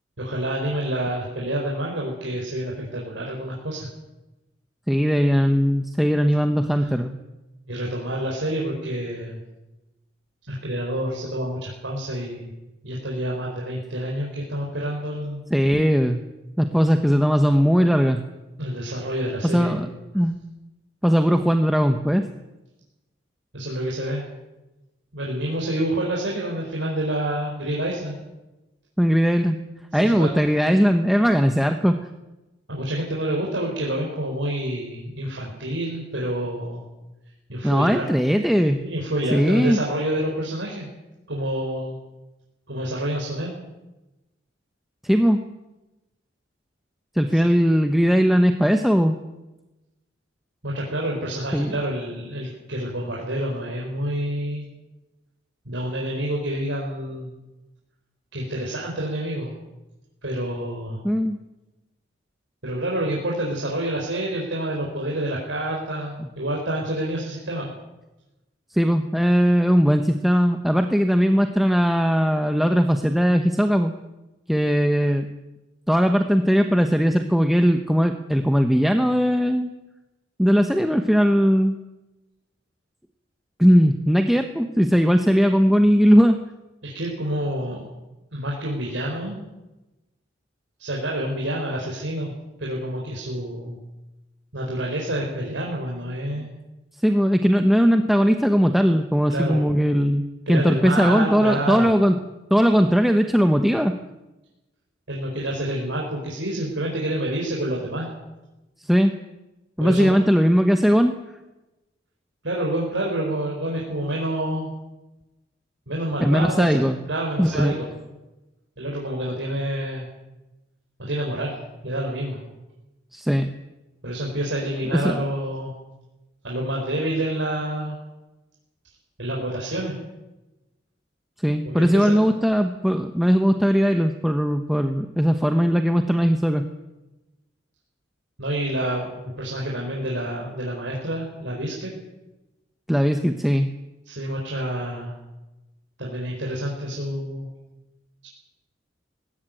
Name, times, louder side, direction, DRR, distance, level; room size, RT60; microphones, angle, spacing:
voice 1, 0.2-3.9 6.7-6.9 7.7-9.4 10.5-12.5 12.8-15.4 18.6-19.8 23.5-24.2 25.1-28.2 30.0-30.3 32.7-36.8 37.5-38.1 38.8-40.9 41.3-42.0 42.7-43.5 50.6-54.7 55.6-57.3 58.3-59.5 60.2-61.0 62.6-67.7 86.8-87.8 88.3-89.4 90.8-92.3 92.6-93.8 94.5-96.5 99.3-99.7 100.5-101.9 105.1-108.1 109.8-110.2 112.4-114.7 115.9-117.9 118.8-120.1 121.0-121.6 121.8-122.4 124.0-125.7 126.4-128.0 129.2-129.9 131.6-132.1 138.4-141.9 144.1-145.1 146.0-147.5, right 1 dB, 80° right, -2 dB, 4.7 m, -28 dB
voice 2, 4.9-7.1 15.5-16.2 16.6-18.2 19.4-19.9 20.1-20.4 21.0-22.3 29.0-29.6 29.9-32.1 37.6-38.8 39.3-39.8 45.0-45.4 47.1-49.2 51.5-51.7 61.0-61.4 68.7-73.9 74.5-75.3 75.9-79.7 80.4-81.8 83.6-86.4 97.0-100.2 100.5-102.2 102.5-104.0 108.8-109.2 109.8-111.2 116.2-117.0 117.4-117.7 123.1-123.5 124.9-125.2 131.4-136.6 142.9-143.7, equal, ahead, 5 dB, 1.0 m, -19 dB
20.0 x 17.0 x 9.1 m, 1.0 s
head